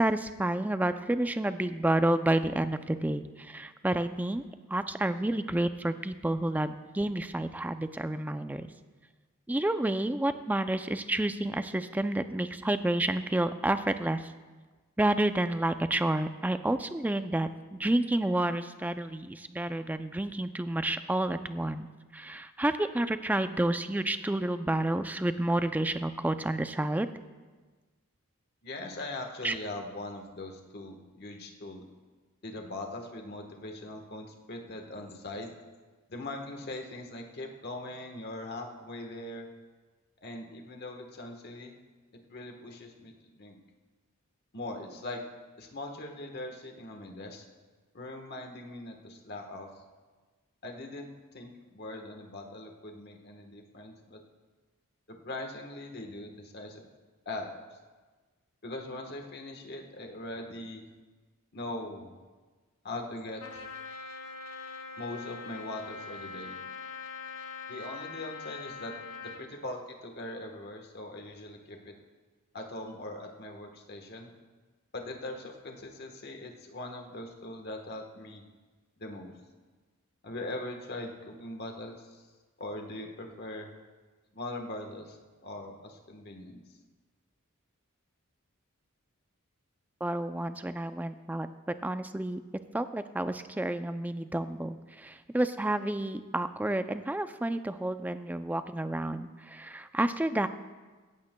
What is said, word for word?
satisfying about finishing a big bottle by the end of the day. But I think apps are really great for people who love gamified habits or reminders. Either way, what matters is choosing a system that makes hydration feel effortless rather than like a chore. I also learned that drinking water steadily is better than drinking too much all at once. Have you ever tried those huge two little bottles with motivational quotes on the side? Yes, I actually have one of those two huge two liter bottles with motivational quotes printed on the side. The marking says things like keep going, you're halfway there, and even though it sounds silly, it really pushes me to drink more. It's like a small cheerleader sitting on my desk, reminding me not to slack off. I didn't think word on the bottle could make any difference, but surprisingly they do. The size of apps. Because once I finish it, I already know how to get most of my water for the day. The only downside is that the pretty bulky to carry everywhere, so I usually keep it at home or at my workstation. But in terms of consistency, it's one of those tools that help me the most. Have you ever tried cooking bottles, or do you prefer smaller bottles or as convenience? Bottle once when I went out, but honestly, it felt like I was carrying a mini dumbbell. It was heavy, awkward, and kind of funny to hold when you're walking around. After that,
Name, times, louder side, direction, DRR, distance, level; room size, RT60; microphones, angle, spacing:
voice 1, 0.0-4.4 4.7-8.7 9.5-14.3 15.0-21.9 22.1-27.1 29.4-29.5 90.0-91.5 91.8-92.4 92.7-100.5, right 1 dB, 10° right, 10 dB, 0.3 m, -30 dB
voice 2, 28.6-31.8 32.4-35.5 36.1-39.5 40.2-41.8 42.3-43.6 44.5-45.2 45.6-47.4 47.9-49.7 50.6-54.2 55.1-56.8 57.2-57.5 58.6-60.9 61.5-62.1 62.8-63.6 65.0-66.5 67.7-71.9 72.5-74.3 74.9-78.4 79.0-79.3 80.2-82.2 82.6-83.7 84.3-85.2 85.4-86.6, left 2 dB, 50° left, 3 dB, 1.2 m, -41 dB
Trumpet, 63.4-69.5, left 5 dB, 80° left, 1.0 m, -42 dB
17.0 x 15.0 x 2.2 m, 1.3 s
head